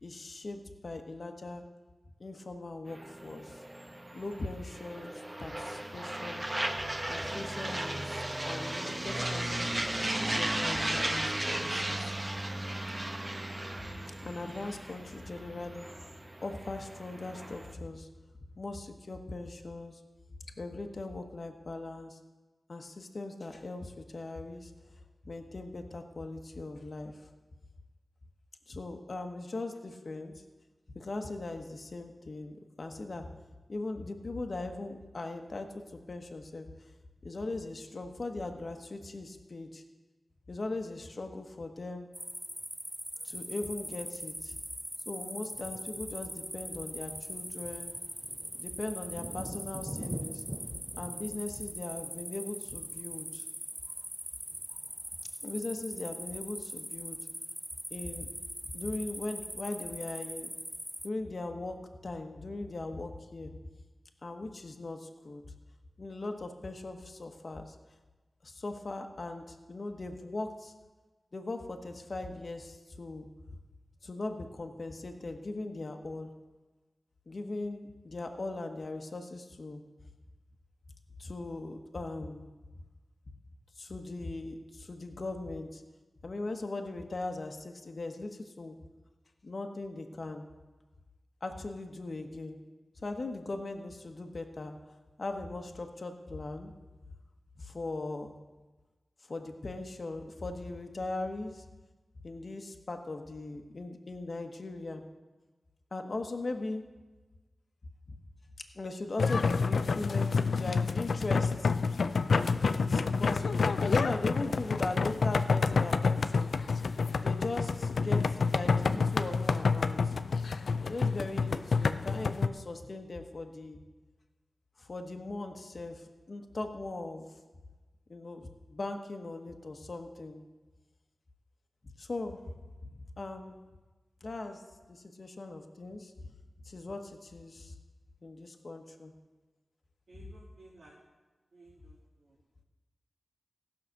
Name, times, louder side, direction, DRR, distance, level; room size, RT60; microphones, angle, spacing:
voice 1, 0.0-1.6 2.2-3.6 4.1-5.1 5.4-6.5 7.1-9.7 10.3-12.1 14.2-15.9 16.4-18.1 18.6-20.0 20.6-22.2 22.7-24.7 25.2-27.2 28.7-30.3 30.9-33.3 33.7-36.7 37.2-39.8 40.5-42.1 43.2-44.6 45.1-47.9 48.6-50.4 51.0-53.4 55.4-57.2 57.9-58.3 58.7-60.5 61.0-61.8 62.0-63.5 64.2-65.4 66.0-67.7 68.4-70.7 71.3-73.3 74.0-76.3 77.3-79.8 81.2-82.5 83.8-85.8 86.2-88.8 89.4-90.5 91.4-92.6 93.0-94.8 95.2-96.7 97.6-98.3 99.3-101.7 102.2-105.0 105.9-106.8 108.7-111.7 112.3-113.4 113.8-116.5 117.2-120.2 120.8-123.8 124.8-127.3 128.1-130.4 132.0-132.4 133.2-133.6 134.2-134.6 134.9-136.1 136.6-137.7 138.2-139.1, left 2 dB, 55° left, 5 dB, 1.1 m, -39 dB
sound 1, 2.9-17.7, right 1 dB, 30° right, 1.0 m, -35 dB
sound 2, 42.1-61.1, equal, 5° right, 0.4 m, -41 dB
sound 3, 109.2-122.5, left 4 dB, 80° left, 0.4 m, -28 dB
voice 2, 140.1-141.0 141.5-142.3, right 2 dB, 70° right, -5 dB, 1.8 m, -56 dB
15.5 x 5.8 x 6.6 m, 1.2 s
cardioid pair, 60°, 0 cm